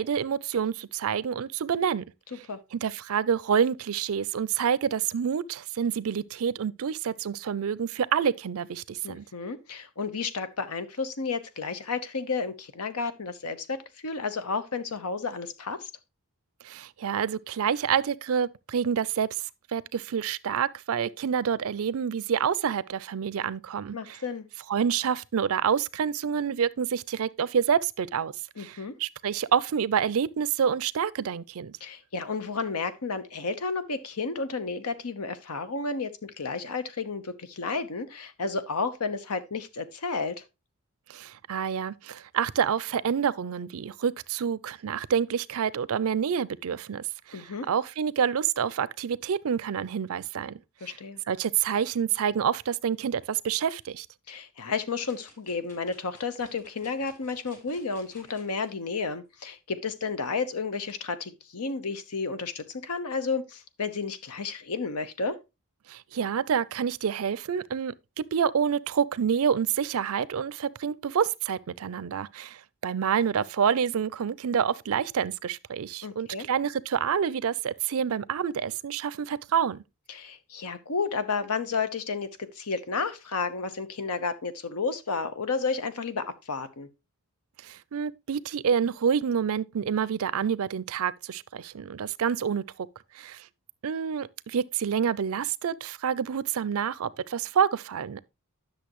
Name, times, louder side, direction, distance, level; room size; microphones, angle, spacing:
voice 1, 0.0-2.0 2.7-9.2 16.6-19.3 19.7-24.2 24.7-28.3 28.6-31.8 41.1-51.0 51.3-54.1 65.9-79.8 87.6-92.6 93.1-93.5 93.8-98.2, right 7 dB, 65° right, 0.4 m, -28 dB
voice 2, 9.0-15.9 23.9-24.5 28.6-28.9 31.8-40.4 47.3-47.7 50.8-51.2 54.3-65.4 76.0-76.5 80.1-86.9, left 4 dB, 80° left, 0.9 m, -32 dB
sound 1, 55.0-58.7 59.3-59.4, left 2 dB, 35° left, 3.5 m, -56 dB
10.5 x 6.5 x 3.0 m
head